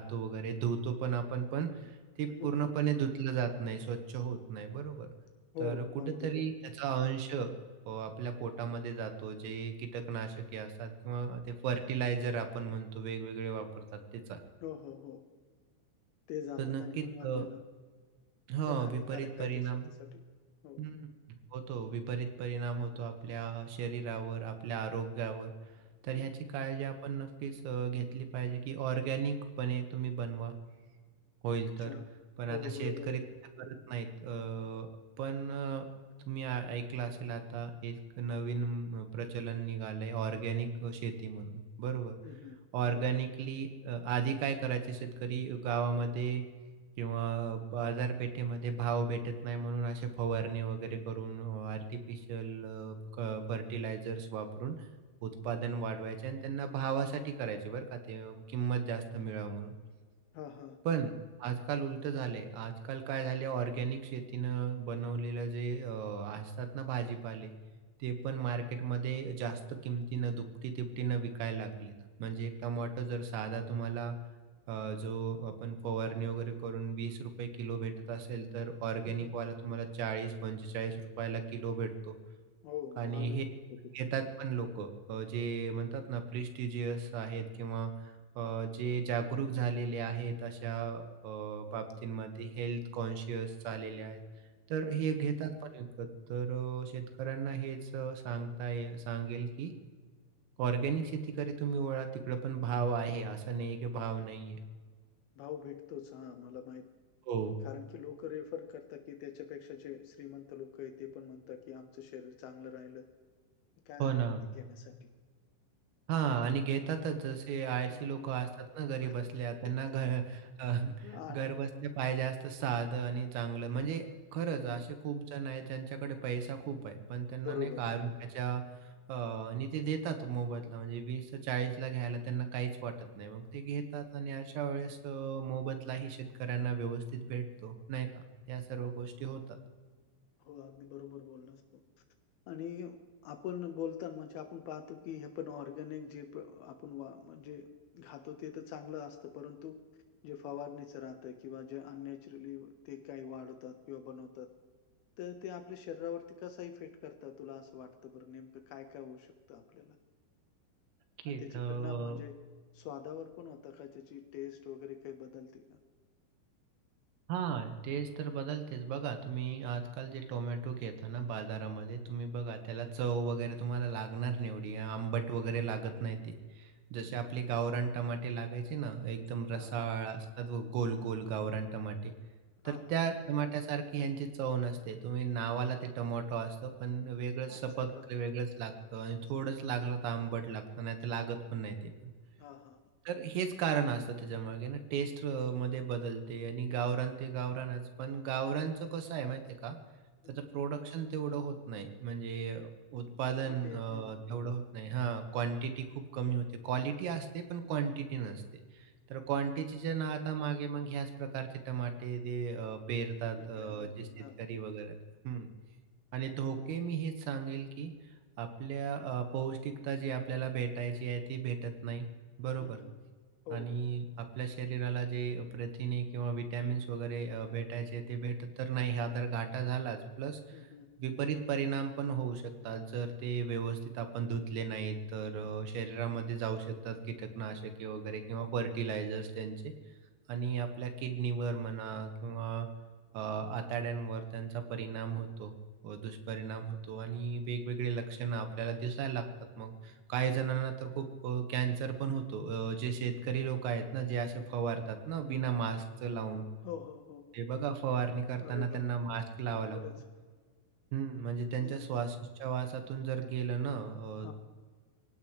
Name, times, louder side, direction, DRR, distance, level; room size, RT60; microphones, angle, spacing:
voice 1, 0.0-5.1 5.6-7.5 7.9-14.4 16.6-17.5 18.5-19.9 20.8-25.5 26.0-30.6 31.4-31.9 32.4-33.2 33.6-34.9 35.2-35.9 36.2-42.2 42.7-46.5 47.0-54.9 55.2-59.8 60.9-61.1 61.4-67.5 68.0-71.9 72.2-74.2 74.7-82.2 83.0-83.4 83.9-94.2 94.7-99.7 100.6-104.6 107.3-107.6 114.0-114.4 116.1-139.6 161.3-162.2 167.3-182.1 182.7-191.9 193.1-199.8 200.3-208.4 208.7-215.0 215.3-215.5 216.1-217.9 218.4-222.1 222.4-222.8 223.5-230.7 231.0-239.7 240.3-242.7 243.1-245.5 245.8-249.3 249.6-256.5 257.3-259.8 260.9-264.3, right 7 dB, 85° right, 7 dB, 4.0 m, -35 dB
voice 2, 2.3-2.8 5.5-6.6 14.6-15.2 16.3-17.6 18.6-20.2 20.6-20.8 26.1-26.5 31.8-32.1 32.5-33.2 42.2-42.6 42.8-43.2 60.3-60.8 79.1-79.3 82.6-83.4 105.4-106.9 107.6-113.1 113.9-114.1 114.6-115.1 117.1-117.2 117.9-118.3 119.0-119.1 119.6-119.7 121.0-121.5 124.5-124.8 127.4-127.8 140.5-141.6 142.5-147.7 147.9-149.8 150.2-154.5 155.2-160.0 161.3-162.4 162.7-165.8 177.0-177.3 179.5-179.9 182.6-182.8 187.5-188.1 192.4-192.8 200.2-200.5 203.3-204.6 213.4-214.4 216.5-216.7 222.6-222.9 223.5-223.7 230.5-230.9 256.6-257.3 258.4-258.9 259.5-260.0 261.6-261.9 264.2-264.3, left 9 dB, 85° left, 5 dB, 2.2 m, -44 dB
24.0 x 17.5 x 3.2 m, 1.5 s
omnidirectional pair, 5.9 m